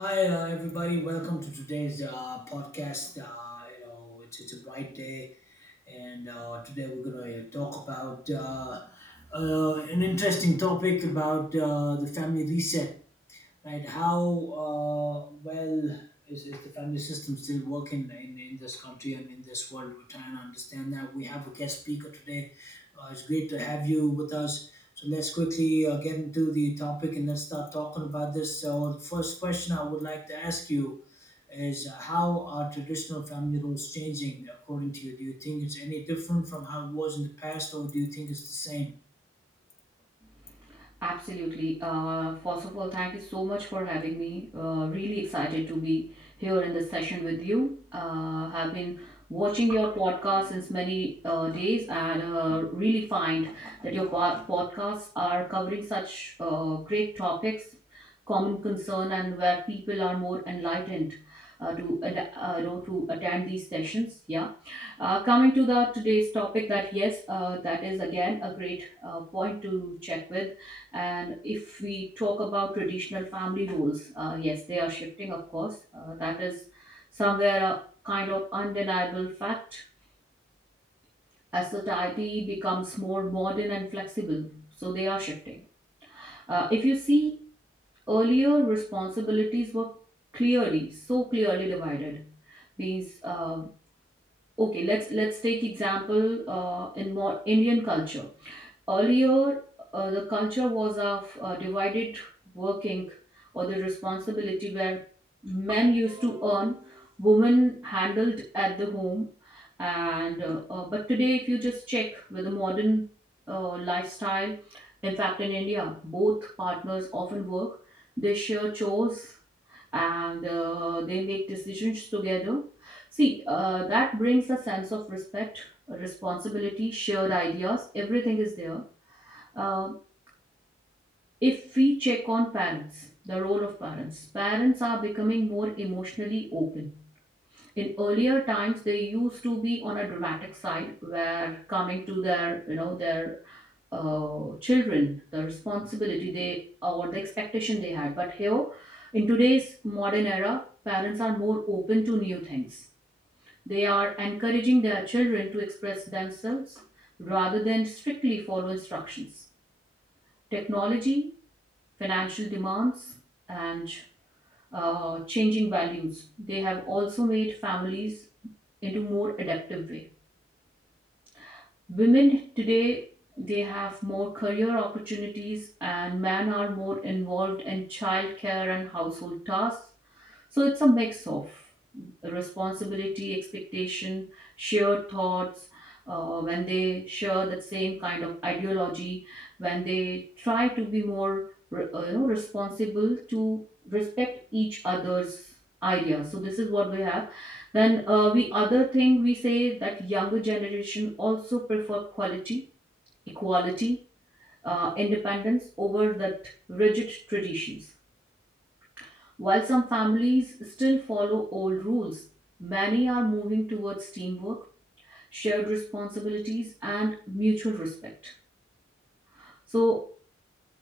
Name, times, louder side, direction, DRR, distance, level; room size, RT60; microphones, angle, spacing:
voice 1, 0.0-5.3 5.6-13.0 13.3-39.0, equal, 15° left, -3 dB, 4.0 m, -32 dB
voice 2, 41.0-57.6 57.9-76.5 76.8-79.8 81.5-85.5 86.1-87.4 88.1-89.9 90.3-92.2 92.8-93.7 94.6-99.6 99.9-102.3 102.5-103.0 103.5-105.0 105.4-113.1 113.5-117.7 118.2-119.3 119.7-128.8 129.3-130.0 131.4-137.0 137.5-143.6 143.9-152.8 153.7-156.6 157.2-159.4 160.5-161.3 162.0-163.1 163.5-164.0 164.7-168.2 168.8-170.0 171.3-171.6 171.9-173.0 173.3-179.8 180.2-181.6 181.9-183.5 183.7-191.4 191.7-195.4 195.8-202.6 203.3-204.0 204.6-206.3 206.7-207.8 209.0-209.1 209.4-212.2 212.6-214.6 215.1-218.3 219.4-220.1, right 1 dB, 10° right, -9 dB, 3.6 m, -28 dB
14.0 x 6.7 x 3.3 m, 0.41 s
head